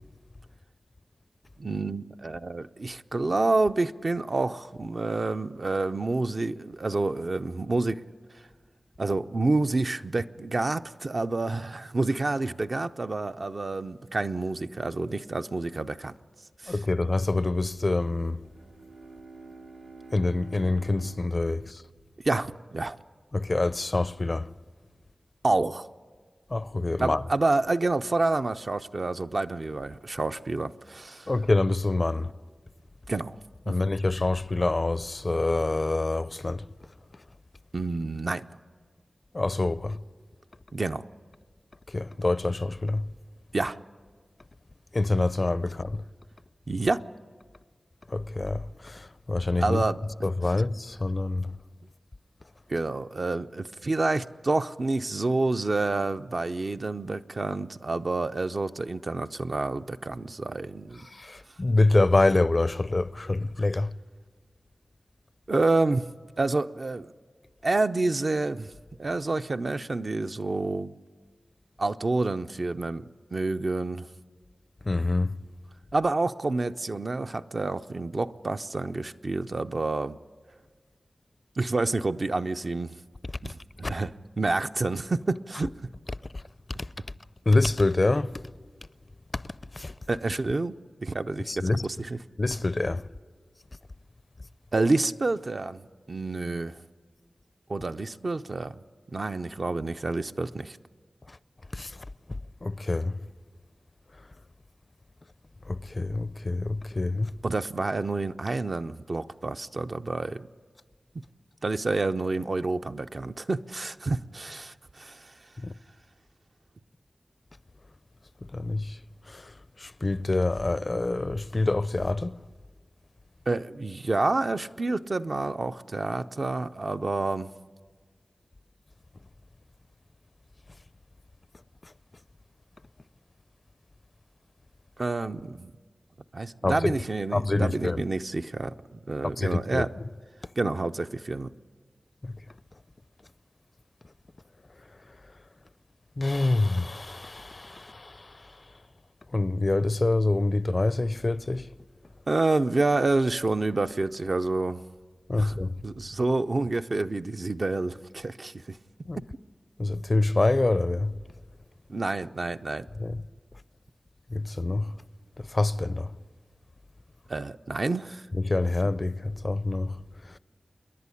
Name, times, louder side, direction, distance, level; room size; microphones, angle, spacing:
voice 1, 1.6-8.0 9.0-16.1 16.6-16.7 22.2-23.0 25.4-25.9 27.0-31.3 33.1-33.4 33.7-33.8 37.7-38.4 40.7-41.1 43.5-43.8 46.7-47.0 49.6-50.1 52.7-61.1 65.5-66.1 66.4-67.1 67.6-68.7 69.0-71.0 71.8-74.1 75.9-80.2 81.6-82.9 83.4-85.7 90.1-90.7 91.0-92.2 94.7-95.8 96.1-96.8 97.7-98.8 99.1-100.8 107.4-110.5 111.6-115.3 123.5-127.5 135.0-135.7 136.3-139.9 140.6-141.5 152.3-154.8 155.3-155.5 155.8-158.8 161.9-162.9 167.3-168.2, right 3 dB, 55° right, 0.6 m, -28 dB
voice 2, 16.7-18.4 20.1-21.8 23.3-24.5 26.5-27.2 31.3-32.3 33.7-36.7 39.3-40.0 41.9-43.1 44.9-46.0 48.1-49.8 50.2-51.5 61.1-63.9 74.8-75.4 83.4-83.5 83.8-83.9 86.3-86.4 87.5-88.4 89.3-89.4 89.7-89.9 91.5-91.9 92.4-93.0 101.3-101.4 101.7-103.2 105.7-107.3 115.6-115.7 118.5-119.0 119.3-119.5 119.8-122.4 136.6-136.9 137.3-138.0 139.4-139.9 142.2-142.3 146.2-148.5 149.3-151.7 155.3-155.8 159.1-159.2 159.8-161.1 163.0-163.2 164.3-164.9 165.4-166.1 168.3-170.0 170.2-170.4, left 2 dB, 45° left, 0.5 m, -26 dB
Bowed string instrument, 18.3-22.9, right 3 dB, 90° right, 1.5 m, -49 dB
28.0 x 10.5 x 9.8 m
cardioid pair, 45°, 0 cm